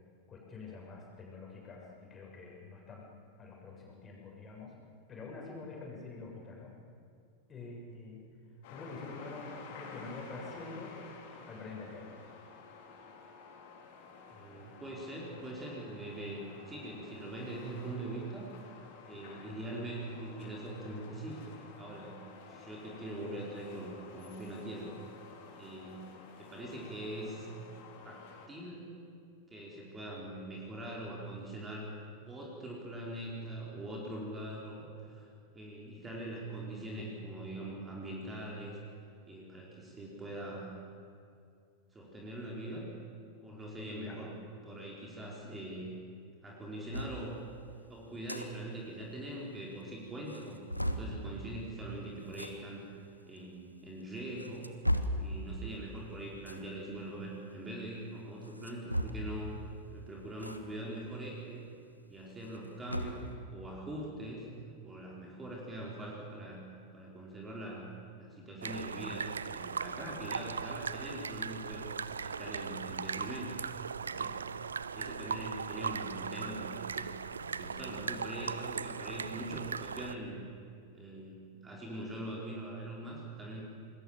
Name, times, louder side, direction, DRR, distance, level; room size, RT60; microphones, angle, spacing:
voice 1, 0.3-3.0 3.4-4.7 5.1-6.7 7.5-8.2 8.7-11.0 11.5-12.1 43.9-44.2 75.8-76.1, left 3 dB, 20° left, -1 dB, 7.3 m, -46 dB
sound 1, 8.6-28.5, left 5 dB, 50° left, 4.7 m, -52 dB
voice 2, 14.3-18.5 19.1-22.2 22.5-24.9 25.5-26.1 26.4-27.5 28.0-29.0 29.5-31.9 32.3-35.3 35.5-38.8 39.3-40.8 41.9-42.9 43.4-44.4 44.6-46.0 46.4-47.4 47.9-53.0 53.3-54.7 55.2-59.6 59.9-61.7 62.1-64.5 64.8-66.6 66.9-67.9 68.2-71.9 72.2-73.6 74.0-74.5 74.9-77.1 77.4-80.5 80.9-83.6, right 1 dB, 15° right, -3 dB, 5.1 m, -42 dB
sound 2, 46.9-47.2 48.1-48.5 48.8-48.9 49.1-49.2 49.8-49.9 50.3-51.1 52.3-52.5 53.4-53.5 54.2-55.3 56.4-56.7 58.4-59.4 60.4-60.6 61.0-61.1 62.3-63.3, equal, 90° left, 1.4 m, -35 dB
Sewer Soundscape A, 68.6-80.1, right 6 dB, 70° right, 0.7 m, -38 dB
28.5 x 21.0 x 7.7 m, 2.4 s
figure-of-eight pair, 90°, 0 cm